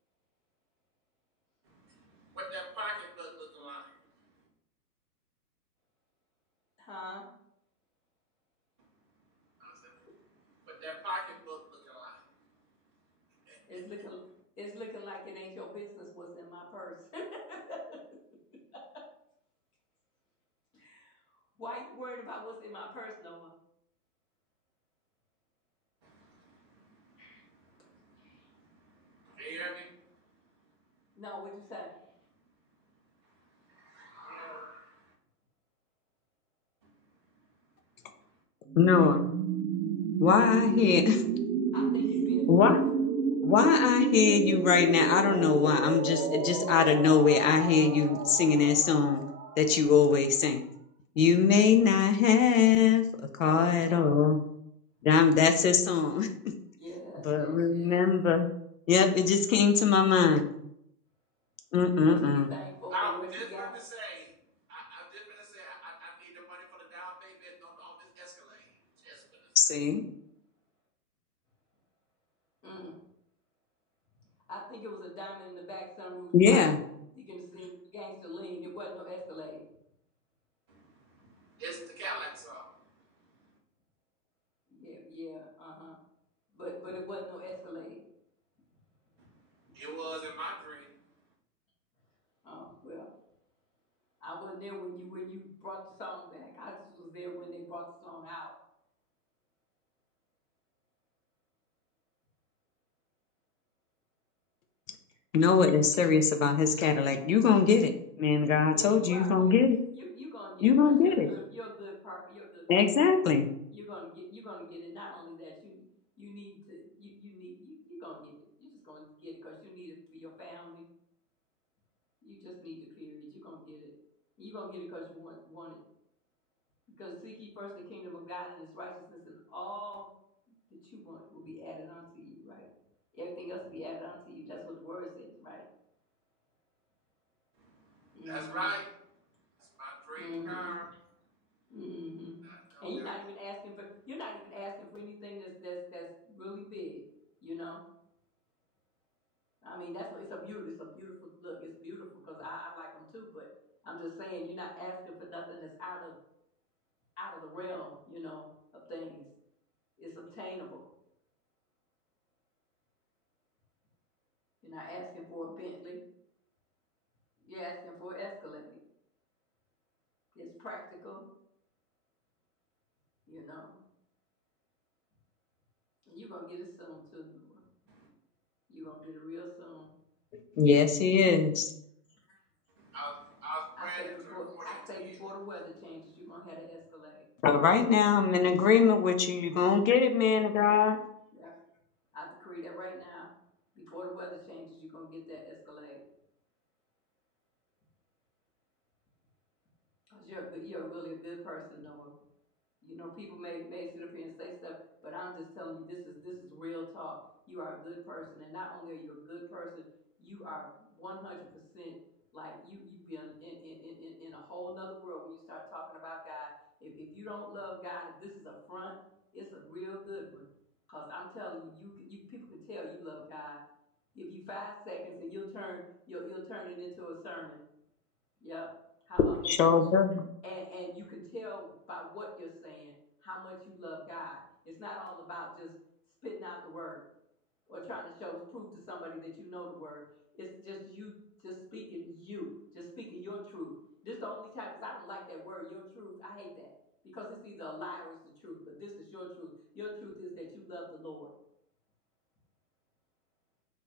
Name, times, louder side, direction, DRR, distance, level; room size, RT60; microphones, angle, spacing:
voice 1, 1.6-4.0 9.6-10.1 10.5-12.2 13.5-13.6 26.0-30.2 33.7-35.1 62.9-64.3 64.7-69.5 80.7-82.7 89.2-89.3 89.7-91.0 137.6-138.9 139.8-140.9 142.4-143.2 177.9-178.1 182.8-185.2, right 1 dB, 20° right, -5 dB, 0.4 m, -43 dB
voice 2, 6.8-7.3 13.7-14.2 14.6-18.2 20.7-21.2 21.6-23.5 27.2-27.4 28.2-28.5 31.2-31.9 41.7-42.8 53.4-54.1 56.8-58.0 62.0-63.8 72.6-72.9 74.5-76.7 77.1-79.6 81.2-81.3 84.7-86.0 86.5-88.0 92.4-93.1 94.2-98.5 108.7-109.5 109.9-112.9 113.7-115.8 116.2-120.8 122.2-123.9 124.4-125.8 127.0-130.1 130.5-132.7 133.1-135.6 138.1-138.7 140.1-140.7 141.7-142.4 142.8-147.0 147.4-147.8 149.6-153.5 153.8-156.2 157.2-158.5 158.9-159.2 160.0-160.8 164.6-166.0 167.5-168.8 170.3-171.2 173.3-173.8 176.1-177.6 178.7-180.0 182.3-182.4 183.8-187.3 190.5-190.8 191.3-191.5 192.1-193.3 193.7-196.0 200.1-202.1 202.8-204.7 205.0-207.2 207.5-209.8 210.2-212.0 212.3-216.5 216.8-218.9 219.3-220.5 220.9-223.6 224.1-225.8 226.1-227.6 228.4-228.7 229.1-229.9 230.4-232.9 233.2-235.7 236.2-237.1 237.7-240.0 240.3-241.1 241.4-243.7 244.0-246.7 247.1-251.3, left 1 dB, 15° left, -4 dB, 0.8 m, -44 dB
Retro ufo fly up, 38.7-50.5, right 6 dB, 70° right, 0.5 m, -31 dB
voice 3, 38.8-39.3 40.2-41.2 42.5-42.8 43.4-49.2 49.6-50.6 51.2-53.1 53.4-54.4 55.0-56.3 57.2-58.5 58.9-60.5 61.7-62.5 69.6-70.0 76.3-76.8 105.3-107.9 108.2-109.8 110.6-111.3 112.7-113.5 180.6-181.7 187.4-191.0 229.4-230.2, left 6 dB, 55° left, 8 dB, 0.5 m, -23 dB
3.9 x 2.4 x 2.6 m, 0.73 s
hypercardioid pair, 140°, 49 cm